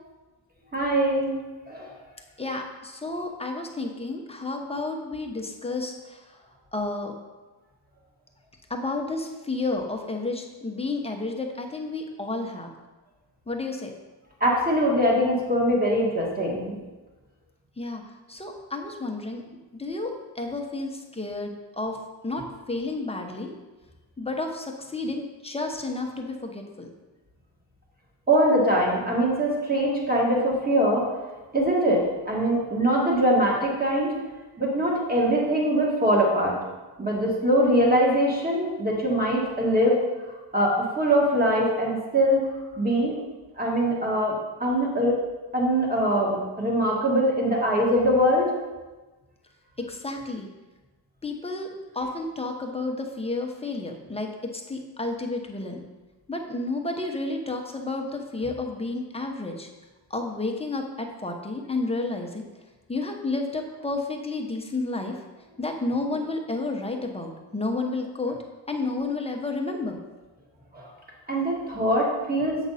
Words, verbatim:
Hi. Yeah, so I was thinking, how about we discuss uh, about this fear of average being average that I think we all have. What do you say? Absolutely, I think it's going to be very interesting. Yeah, so I was wondering, do you ever feel scared of not failing badly, but of succeeding just enough to be forgetful? All the time. I mean, it's a strange kind of a fear, isn't it? I mean, not the dramatic kind, but not everything will fall apart. But the slow realization that you might live uh, full of life and still be, I mean, uh, un, uh, un, uh, remarkable in the eyes of the world. Exactly. People often talk about the fear of failure like it's the ultimate villain. But nobody really talks about the fear of being average, of waking up at forty and realizing you have lived a perfectly decent life that no one will ever write about, no one will quote, and no one will ever remember. And the thought feels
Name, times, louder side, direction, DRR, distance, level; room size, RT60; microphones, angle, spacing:
voice 1, 0.7-1.3 1.7-1.9 14.4-16.8 28.3-31.0 31.5-34.1 34.6-36.5 37.0-40.0 40.5-42.5 42.8-43.1 43.6-44.3 44.6-45.2 45.5-48.5 70.7-70.9 71.3-72.6, equal, 20° right, -3 dB, 2.0 m, -22 dB
voice 2, 2.4-6.2 6.7-7.1 8.7-12.7 13.5-13.9 17.8-18.0 18.3-19.4 19.7-22.0 22.2-23.5 24.2-26.9 49.9-50.5 51.2-51.7 51.9-55.8 56.3-59.7 60.1-62.4 62.9-65.2 65.6-68.4 68.7-70.0, left 2 dB, 15° left, 2 dB, 0.9 m, -31 dB
7.9 x 6.0 x 4.2 m, 1.2 s
wide cardioid pair, 120°, 42 cm